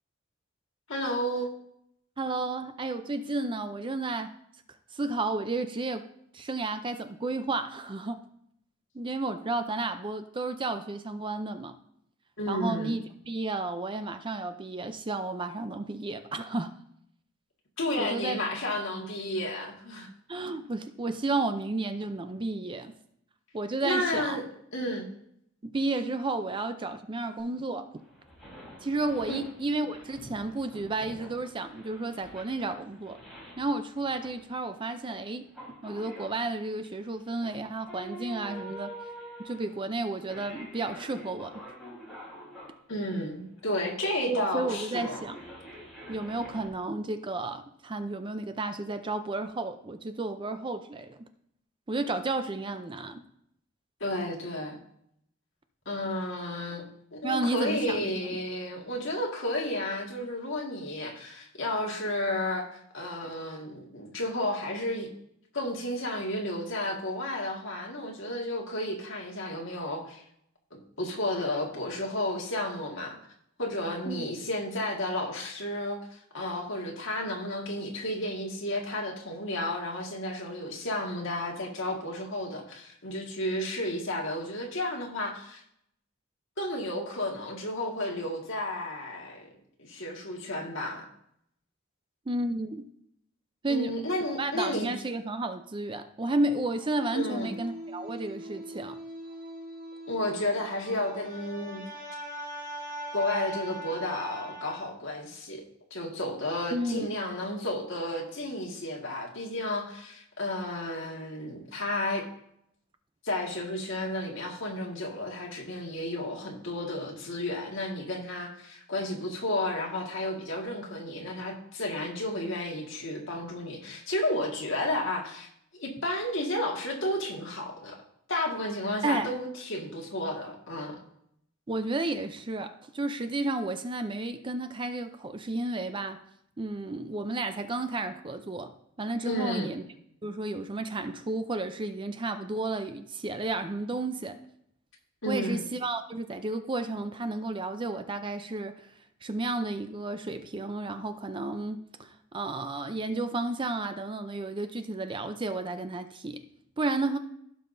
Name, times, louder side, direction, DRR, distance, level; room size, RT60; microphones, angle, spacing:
voice 1, 0.9-1.5 12.4-12.9 17.8-20.1 23.8-24.4 24.7-25.1 29.3-29.4 42.9-45.2 54.0-54.8 55.9-56.8 57.1-65.1 65.5-70.2 71.0-73.2 73.6-85.6 86.6-89.5 89.8-91.1 93.7-94.9 97.1-97.6 100.1-101.8 103.1-105.6 105.9-112.2 113.2-128.0 128.3-131.0 139.2-139.7 145.2-145.6, left 1 dB, 65° left, 0 dB, 1.8 m, -32 dB
voice 2, 2.2-4.3 4.9-6.0 6.3-8.2 8.9-11.7 12.5-13.0 13.3-16.7 18.0-18.4 20.3-22.9 23.5-24.4 25.6-27.9 28.8-33.2 33.6-35.5 35.8-38.9 39.5-41.6 44.3-45.4 46.1-51.2 51.9-53.2 57.2-58.2 74.1-74.3 92.3-92.8 93.6-93.9 94.4-99.0 106.7-107.1 129.0-129.3 131.7-136.2 136.6-138.7 139.0-139.8 140.2-144.4 145.3-148.9 149.2-156.4 156.8-157.2, right 2 dB, 25° right, 9 dB, 0.5 m, -32 dB
sound 1, 27.4-27.5 28.0-42.7 43.1-46.7, equal, ahead, 3.8 m, -46 dB
sound 2, 96.7-104.8, right 1 dB, 40° right, 1.2 m, -41 dB
16.0 x 5.6 x 2.7 m, 0.72 s
head